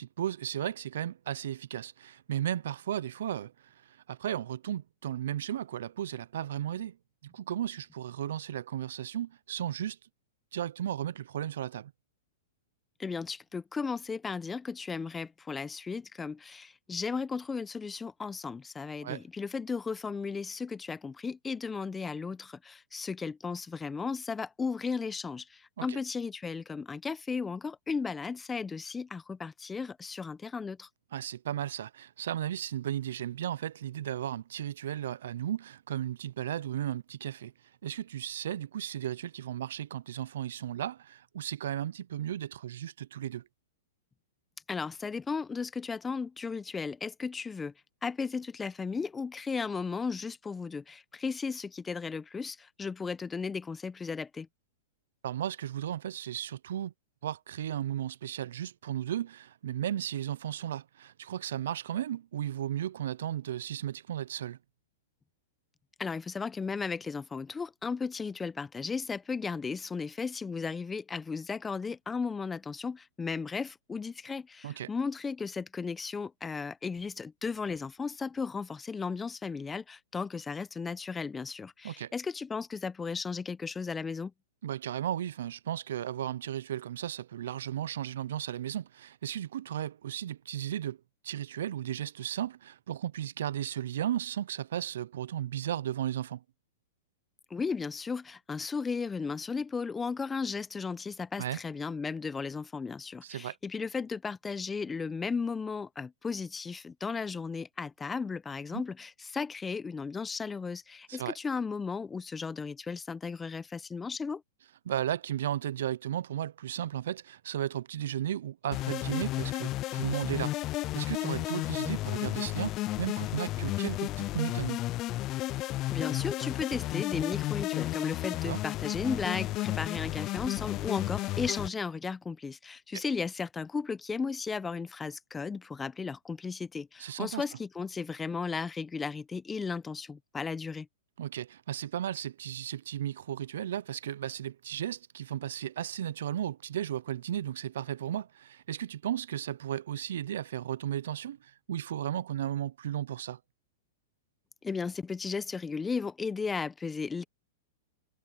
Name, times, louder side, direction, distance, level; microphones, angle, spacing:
voice 1, 0.0-7.0 7.2-10.0 10.5-11.9 19.0-19.2 25.8-26.0 31.1-37.5 37.8-43.5 55.2-56.9 57.2-64.6 74.6-74.9 81.8-82.1 84.6-91.0 91.2-96.4 101.4-101.6 103.2-103.6 108.7-108.8 111.1-111.4 114.9-124.8 128.4-128.6 137.0-137.4 141.2-153.4, right 11 dB, 70° right, 0.6 m, -35 dB
voice 2, 13.0-30.9 44.7-47.7 48.0-54.5 66.0-84.3 97.5-114.4 125.9-140.9 154.6-157.2, left 5 dB, 15° left, 1.0 m, -35 dB
sound 1, 118.7-131.7, left 16 dB, 35° left, 0.5 m, -33 dB
hypercardioid pair, 120°, 0 cm